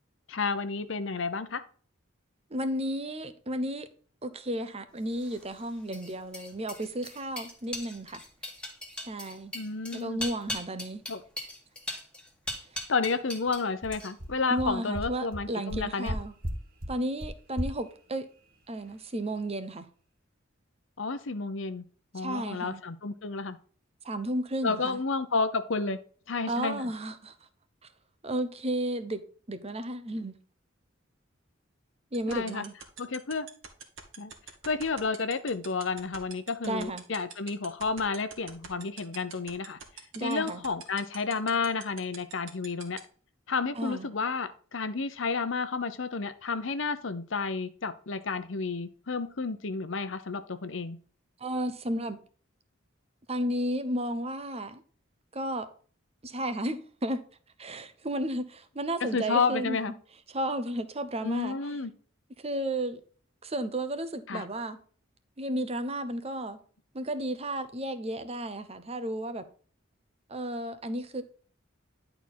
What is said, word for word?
ค่ะวันนี้เป็นอย่างไรบ้างคะวันนี้วันนี้โอเคค่ะวันนี้อยู่แต่ห้องอย่างเดียวเลยมีออกไปซื้อข้าวนิดนึงค่ะใช่อืแล้วก็มง่วงค่ะตอนนี้ตอนนี้ก็คือง่วงแล้วใช่ไหมคะเวลาขง่วองตัวเราก็คือค่ะเพราะว่าประมาณหลักี่ทุ่มงกินข้าแล้วคะเนี่ยวตอนนี้ตอนนี้หกเอ้ยอะไรนะสี่โมงเย็นค่ะอ๋อสี่โมงเย็นอ๋อใช่ของเราค่ะสามทุ่มครึ่งแล้วค่ะสามทุ่มครึ่งเราก็เหรอคะง่วงพอกับคุณเลยใช่อ๋อ ใช่ค่ะ โอเคดึกดึกแล้วนะคะยังไม่ใช่ค่ะดึกมากโอเคเพื่อเพื่อที่แบบเราจะได้ตื่นตัวกันนะคะวันนี้ก็คือได้ค่ะอยากจะมีหัวข้อมาแลกเปลี่ยนความคิดเห็นกันตรงนี้น่ะค่ะในได้ค่ะเรื่องของการใช้ drama น่ะค่ะในรายการทีวีตรงเนี้ยทำให้คุณอารู้สึกว่าการที่ใช้ drama เข้ามาช่วยตรงเนี้ยทำให้น่าสนใจกับรายการทีวีเพิ่มขึ้นจริงหรือไม่คะสำหรับตัวคุณเองเอ่อสำหรับทางนี้มองว่าก็ใช่ค่ะคือมันมันน่าก็คือชอบเลสนใจขึ้นยใช่ไหมคะชอบชอบ อื drama มคือส่วนตัวก็รู้สึกแบบค่ะว่าโอเคมี drama มันก็มันก็ดีถ้าแยกแยะได้อะค่ะถ้ารู้ว่าแบบเอออันนี้คือ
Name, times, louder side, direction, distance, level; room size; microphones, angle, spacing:
voice 1, 0.3-1.6 9.5-10.2 11.1-11.2 12.9-16.2 21.0-21.8 22.1-23.6 24.6-26.0 26.3-26.8 32.3-32.6 33.0-33.5 34.2-34.3 34.7-39.8 40.2-43.0 43.5-51.0 59.0-59.9 61.2-61.9 64.3-64.4, left 4 dB, 70° left, 0.8 m, -31 dB
voice 2, 2.5-3.9 4.2-8.2 9.0-9.5 9.9-11.0 14.5-16.3 16.9-18.3 18.7-19.9 22.2-22.8 24.0-25.0 26.5-27.3 28.2-29.2 29.5-30.4 32.1-32.7 36.6-37.0 40.1-40.6 43.7-44.1 51.4-52.2 53.3-54.8 55.3-55.7 56.2-57.2 57.6-59.8 60.3-61.6 62.4-63.0 63.4-64.8 65.4-66.6 66.9-69.4 70.3-71.2, right 1 dB, 30° right, 0.9 m, -33 dB
sound 1, 5.1-13.6 13.9-14.4, left 1 dB, 5° left, 1.7 m, -39 dB
sound 2, 13.5-13.6 13.8-13.9 14.2-14.3 14.6-14.7 14.9-15.0 15.3-15.4 15.7-16.1 16.4-16.5 16.8-16.9 17.2-17.3 17.6-17.7, equal, 45° right, 1.7 m, -33 dB
sound 3, 32.1-43.0, right 7 dB, 75° right, 1.8 m, -42 dB
10.5 x 4.5 x 4.0 m
head